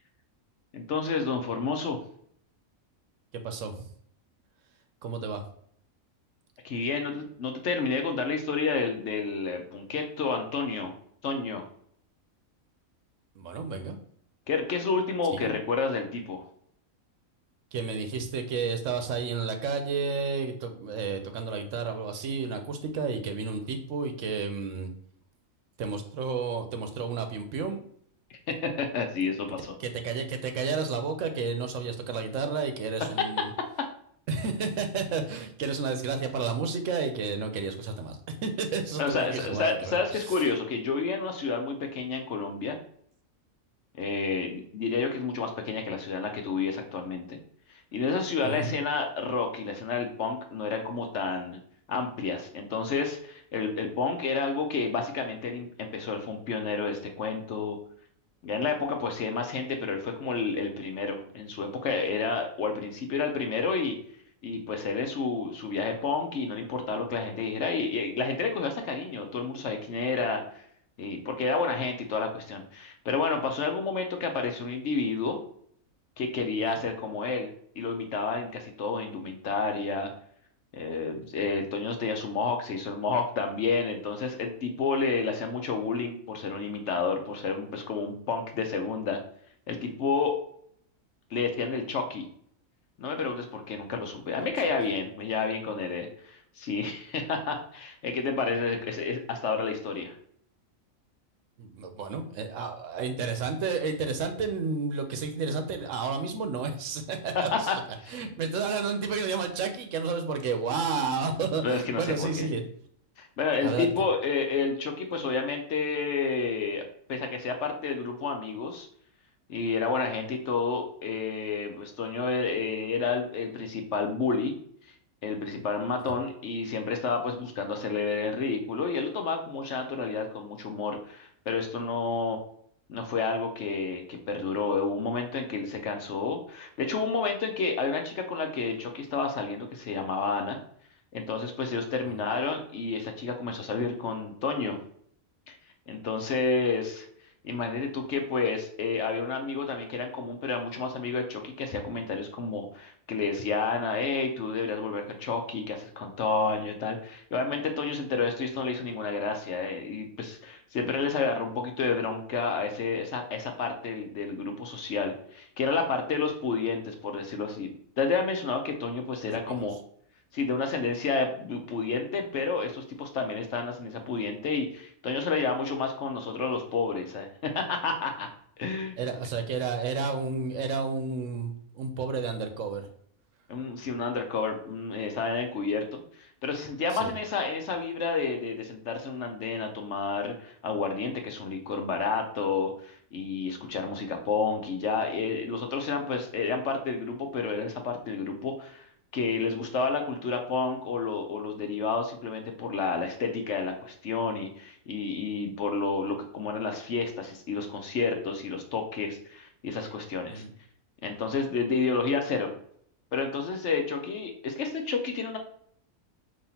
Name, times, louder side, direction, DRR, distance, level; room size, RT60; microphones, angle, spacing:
voice 1, 0.7-2.0 6.6-10.9 11.2-11.6 14.5-16.4 28.5-29.7 33.2-33.3 33.6-33.7 39.0-42.8 44.0-47.4 47.9-51.6 51.9-57.8 58.4-64.0 64.4-70.6 71.0-75.4 76.2-77.5 77.8-80.1 80.7-89.2 89.7-90.3 91.3-92.2 93.0-100.1 107.3-107.8 111.6-112.5 113.2-118.9 119.5-124.5 125.2-132.4 132.9-140.6 141.1-144.8 145.5-145.6 145.9-147.1 147.4-167.7 168.0-169.7 170.3-178.3 178.6-179.0 183.5-198.9 199.1-210.4 211.0-212.5 213.1-215.4, left 4 dB, 65° left, 4 dB, 0.9 m, -30 dB
voice 2, 3.3-3.9 5.0-5.4 13.4-14.0 15.3-15.6 17.7-24.9 25.8-27.8 29.8-33.5 34.3-40.3 48.4-48.7 76.6-76.8 101.6-107.7 108.1-112.6 113.6-113.9 126.0-126.1 169.2-169.5 179.0-182.9 186.9-187.1 210.3-210.5, right 5 dB, 70° right, 6 dB, 0.9 m, -31 dB
5.3 x 2.8 x 2.8 m, 0.63 s
omnidirectional pair, 1.4 m